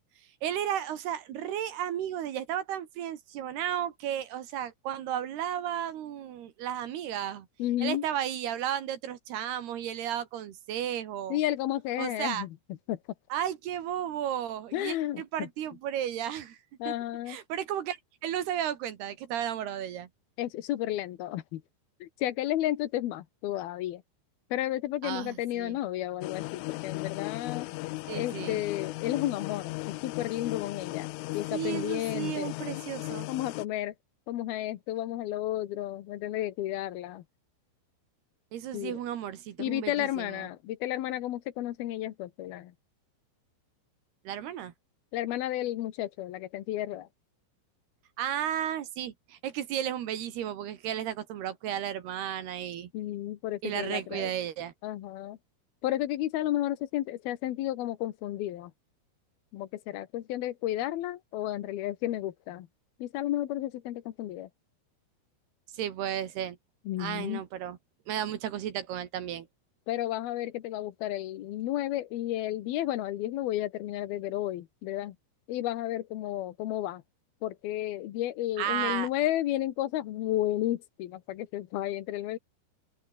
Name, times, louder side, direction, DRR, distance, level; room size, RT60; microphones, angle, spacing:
voice 1, 0.4-7.5 7.8-11.4 12.0-12.5 13.3-16.6 16.9-17.0 17.3-18.0 18.2-20.1 25.0-25.8 28.1-28.6 31.5-33.3 38.5-40.5 44.2-44.7 48.2-52.9 53.6-54.7 65.7-66.6 67.0-67.8 68.1-69.5 78.6-79.1, right 10 dB, 60° right, 3.3 m, -33 dB
voice 2, 7.6-8.0 11.3-12.5 12.9-13.0 14.7-15.5 16.8-17.4 20.4-21.6 22.0-24.0 24.5-27.7 28.1-32.9 33.3-33.9 34.3-37.2 38.7-39.0 39.6-42.7 45.1-47.1 52.9-54.3 54.8-55.4 55.8-58.7 59.5-62.7 63.0-64.5 66.9-67.4 69.9-75.1 75.5-77.0 77.4-82.4, left 13 dB, 70° left, 2.5 m, -32 dB
sound 1, 26.2-33.7, left 22 dB, 85° left, 3.0 m, -37 dB
open air
omnidirectional pair, 5.9 m